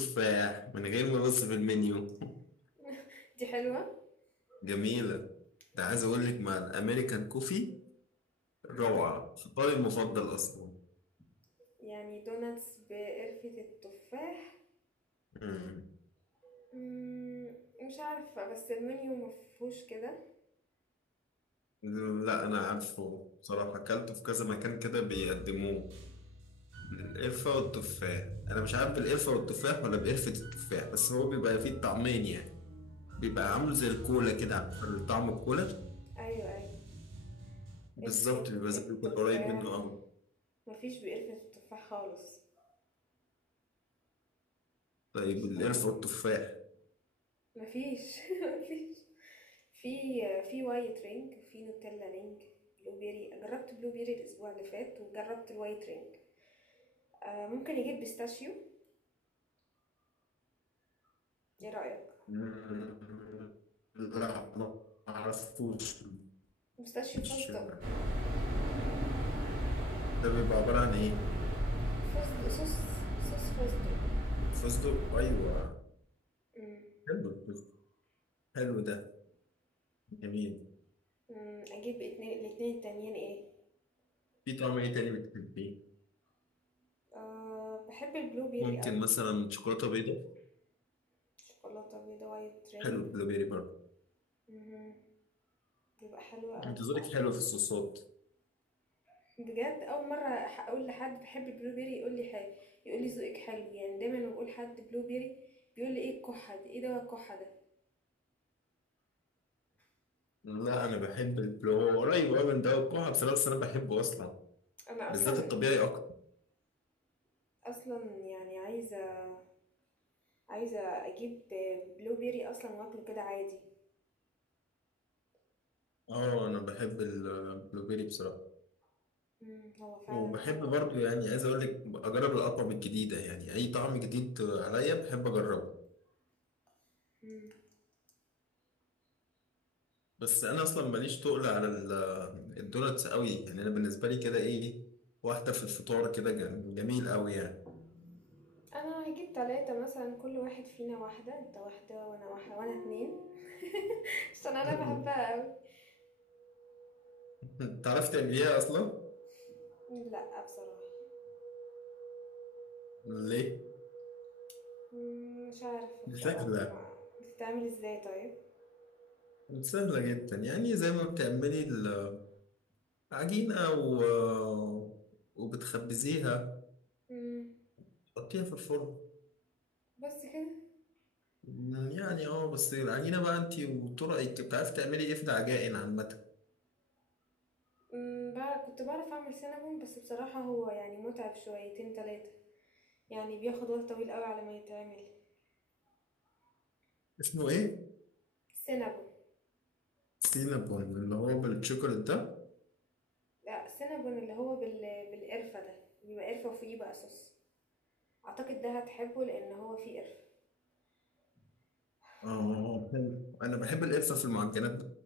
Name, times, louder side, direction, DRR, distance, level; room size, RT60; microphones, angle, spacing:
voice 1, 0.0-2.3 4.6-5.3 5.7-7.7 8.6-9.2 9.6-10.7 15.4-15.8 21.8-25.9 26.9-30.4 30.7-32.5 33.2-35.8 38.0-39.9 45.1-46.5 62.3-63.5 64.0-64.7 65.1-66.2 67.2-67.6 70.2-71.2 74.4-75.8 77.1-77.6 78.5-79.0 80.2-80.6 84.5-85.7 88.6-90.2 92.8-93.7 96.6-97.9 110.4-114.3 115.1-116.0 126.1-128.4 130.1-135.7 140.2-144.8 145.2-147.5 154.6-155.0 157.6-158.9 163.0-163.6 166.1-166.7 169.5-172.2 173.1-174.9 175.4-176.5 178.2-179.0 181.5-186.1 197.2-197.8 200.2-202.3 212.2-214.8, left 4 dB, 80° left, 9 dB, 0.5 m, -33 dB
voice 2, 2.8-3.9 4.5-4.6 5.7-5.9 7.7-7.8 8.7-9.0 11.8-14.6 16.4-20.2 22.0-22.2 27.0-27.5 33.4-33.8 36.2-36.8 38.0-38.4 38.7-39.7 40.7-42.4 45.3-45.9 47.5-52.5 52.8-56.1 56.4-56.8 57.2-58.6 61.6-62.1 64.1-64.4 66.8-67.7 72.0-74.0 76.5-76.9 81.3-83.4 87.1-89.0 91.4-93.0 94.5-95.0 96.0-97.2 99.1-105.3 105.8-107.5 114.9-115.6 117.6-119.4 120.5-123.7 129.4-130.8 137.2-137.5 147.7-156.0 159.3-159.6 159.9-160.9 164.9-168.4 177.1-177.5 180.0-180.6 187.9-192.2 193.1-195.1 198.7-199.1 203.4-207.3 208.2-210.2 212.0-212.4, equal, 10° left, 1 dB, 0.6 m, -41 dB
sound 1, 25.1-37.9, right 1 dB, 70° right, 0.7 m, -46 dB
sound 2, 67.8-75.6, equal, 45° right, 1.5 m, -34 dB
sound 3, 155.6-172.4, right 4 dB, 40° left, 1.3 m, -53 dB
4.9 x 2.8 x 3.1 m, 0.64 s
head